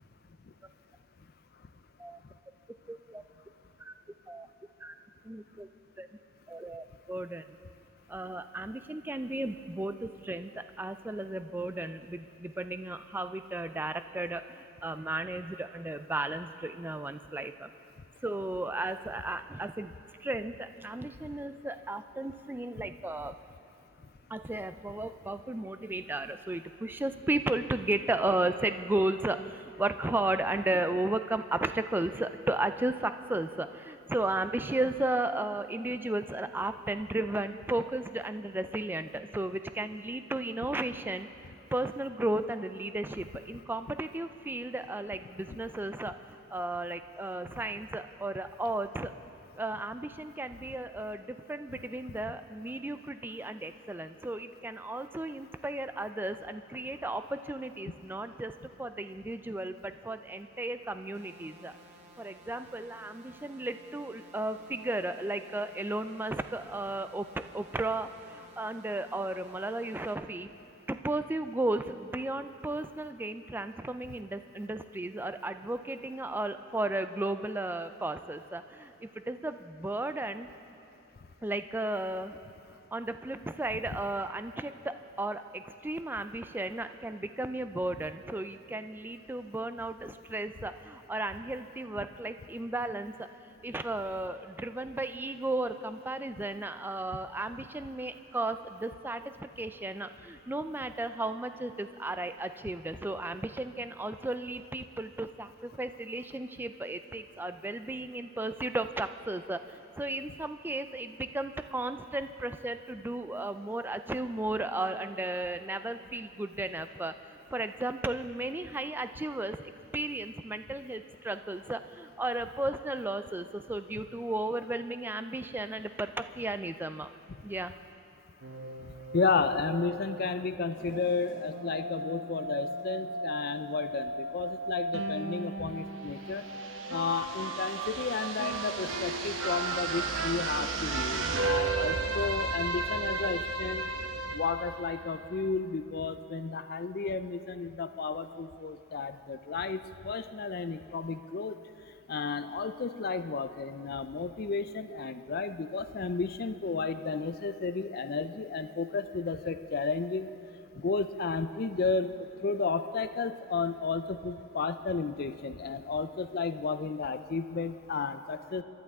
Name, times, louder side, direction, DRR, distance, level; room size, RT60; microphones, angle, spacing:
voice 1, 2.9-3.2 3.8-3.9 4.3-4.5 4.8-4.9 5.2-5.7 6.0-6.1 6.5-7.6 8.1-17.7 18.2-19.9 20.2-23.3 24.3-41.3 41.7-49.1 49.5-58.5 58.8-61.7 62.2-70.5 70.9-80.5 81.4-82.4 82.9-93.3 93.6-119.6 119.9-127.1 127.4-127.8 143.2-143.5, right 2 dB, 10° right, 10 dB, 0.4 m, -34 dB
sound 1, 61.1-70.1, right 1 dB, 40° right, 1.1 m, -56 dB
sound 2, 128.4-145.5, right 3 dB, 90° right, 1.0 m, -34 dB
voice 2, 129.1-136.4 136.9-143.9 144.3-151.6 152.1-160.3 160.8-162.1 162.4-168.6, left 4 dB, 50° left, 11 dB, 0.5 m, -32 dB
sound 3, 130.7-133.9 134.3-134.5 135.5-135.6, right 1 dB, 75° right, 2.5 m, -50 dB
23.5 x 11.5 x 3.6 m, 2.8 s
head